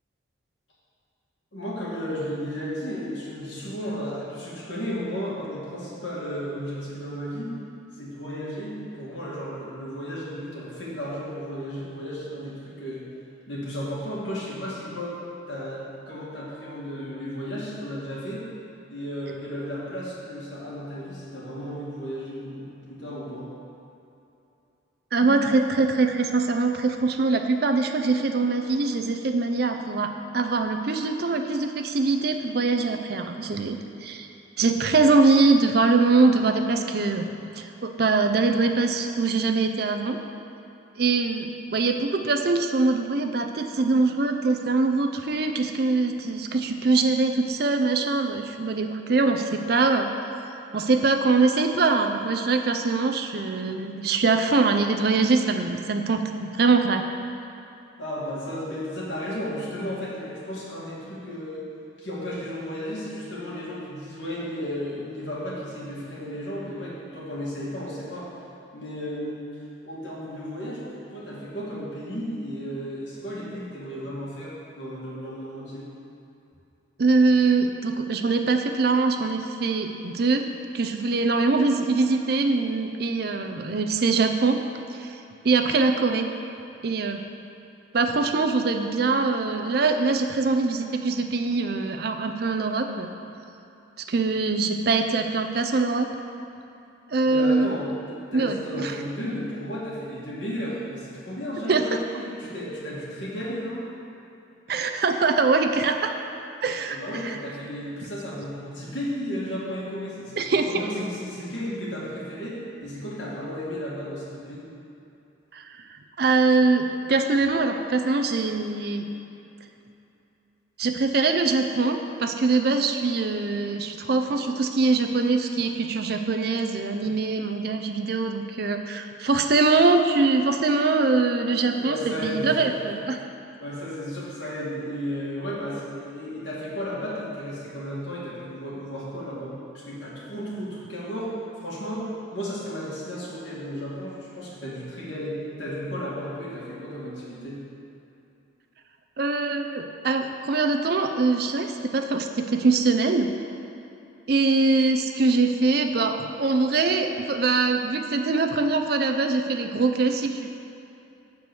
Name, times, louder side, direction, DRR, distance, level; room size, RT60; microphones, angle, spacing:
voice 1, 1.5-7.5 8.0-13.0 13.5-15.2 15.5-18.4 18.9-23.4 25.2-25.4 58.0-61.6 62.0-68.3 68.7-69.5 69.8-75.9 97.3-103.8 106.9-110.4 110.7-114.7 131.7-133.0 133.6-141.3 141.6-142.0 142.3-147.6, equal, 70° left, -6 dB, 2.1 m, -34 dB
voice 2, 25.1-34.3 34.6-37.3 37.5-40.2 41.0-50.1 50.7-57.0 77.0-80.4 80.7-84.6 85.0-85.2 85.4-86.3 86.8-87.2 87.9-93.1 94.1-96.1 97.1-97.7 98.3-98.9 101.7-102.0 104.7-106.1 106.6-107.0 107.2-107.4 110.4-110.7 115.5-119.1 120.8-133.2 149.2-153.3 154.3-160.5, right 3 dB, 55° right, 5 dB, 0.5 m, -23 dB
7.8 x 4.5 x 6.9 m, 2.7 s
head